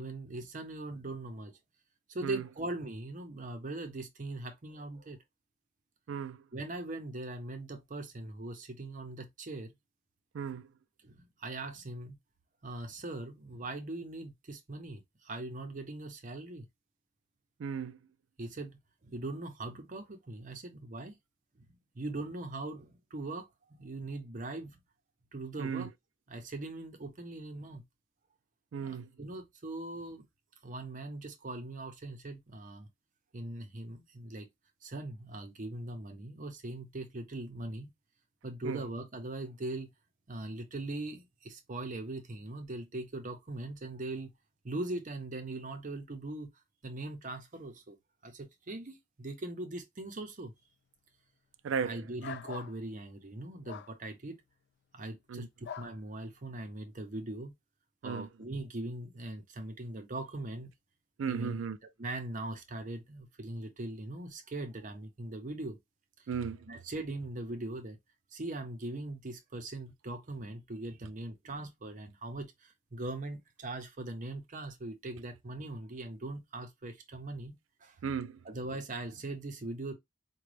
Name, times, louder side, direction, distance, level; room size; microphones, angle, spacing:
voice 1, 0.0-1.5 2.1-5.2 6.5-9.7 10.4-10.5 11.0-12.2 12.6-16.7 18.4-21.1 21.6-21.7 21.9-24.8 25.3-25.9 26.3-27.8 28.8-30.2 30.6-32.9 33.3-34.5 34.8-37.9 38.4-39.9 40.3-44.3 44.6-46.5 46.8-48.0 48.2-50.5 51.8-54.4 54.9-57.5 58.0-60.7 61.3-65.8 66.2-66.3 66.7-68.0 68.3-77.5 77.8-78.0 78.4-79.9, right 2 dB, 40° right, 0.7 m, -41 dB
voice 2, 10.3-10.7 17.6-18.0 25.6-25.9 28.7-29.1 38.6-38.8 51.6-52.0 55.3-55.5 58.0-58.3 61.2-61.8 66.3-66.6 78.0-78.4, right 6 dB, 80° right, 0.4 m, -35 dB
sound 1, 52.2-52.7 53.6-53.9 55.6-55.9, left 7 dB, 60° left, 0.4 m, -42 dB
5.0 x 2.2 x 3.2 m
head